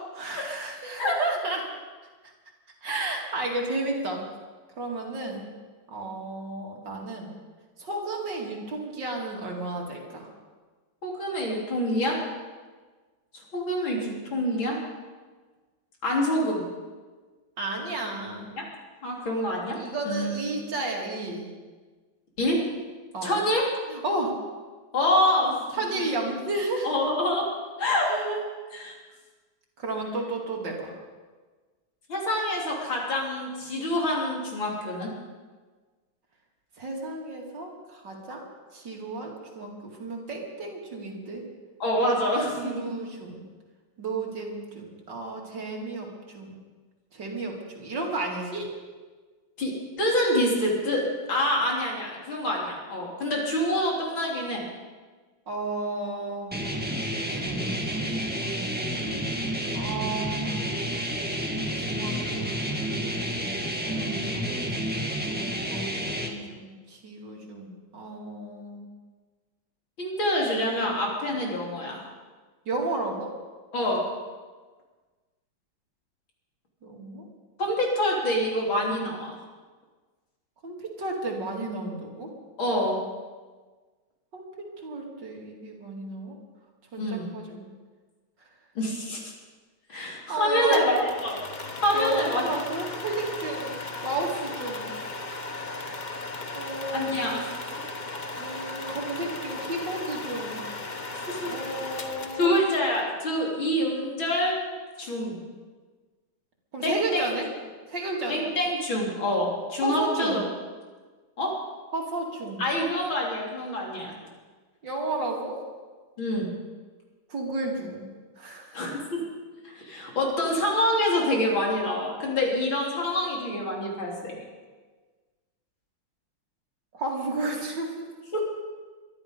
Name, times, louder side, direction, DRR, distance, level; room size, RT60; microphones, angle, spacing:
voice 1, 0.1-1.7 2.8-4.2 4.8-5.4 5.9-7.3 7.8-10.3 17.6-18.5 19.8-21.5 23.1-23.3 23.9-24.4 25.7-26.9 28.1-28.4 29.8-30.9 36.8-38.5 38.7-39.7 40.0-41.4 42.6-43.4 44.0-46.1 46.3-46.6 47.1-48.7 55.5-56.6 57.3-58.5 59.7-60.6 61.7-62.5 63.8-64.4 64.8-64.9 65.7-68.8 72.7-73.3 76.8-77.3 80.6-82.3 84.3-84.5 84.8-86.3 86.9-87.7 89.9-91.1 91.9-93.8 94.0-94.9 96.5-97.1 98.4-100.6 101.4-102.6 106.7-107.5 107.9-108.5 109.8-110.4 111.9-112.6 114.8-115.6 117.3-118.1 118.4-118.7 126.9-128.0, right 2 dB, 60° right, 0 dB, 3.3 m, -32 dB
voice 2, 11.0-12.2 13.5-14.8 16.0-16.7 18.3-18.6 19.0-19.8 20.0-20.4 22.4-22.6 23.2-23.7 24.9-26.0 26.8-27.5 27.8-28.1 28.7-28.9 32.1-35.1 41.8-43.0 49.6-54.7 70.0-72.0 73.7-74.0 77.6-79.4 82.6-83.0 87.0-87.3 88.8-89.3 89.9-91.4 91.8-92.4 96.9-97.4 101.3-101.6 102.3-104.6 105.0-105.4 106.8-107.3 108.3-110.4 111.4-111.5 112.6-114.1 116.2-116.5 118.7-119.2 119.6-124.4 128.3-128.4, left 1 dB, 75° left, -2 dB, 4.1 m, -26 dB
sound 1, 56.5-66.3, equal, 5° right, 1.4 m, -30 dB
sound 2, 90.7-103.0, left 3 dB, 35° left, 0.8 m, -36 dB
23.0 x 12.0 x 5.3 m, 1.4 s
omnidirectional pair, 2.2 m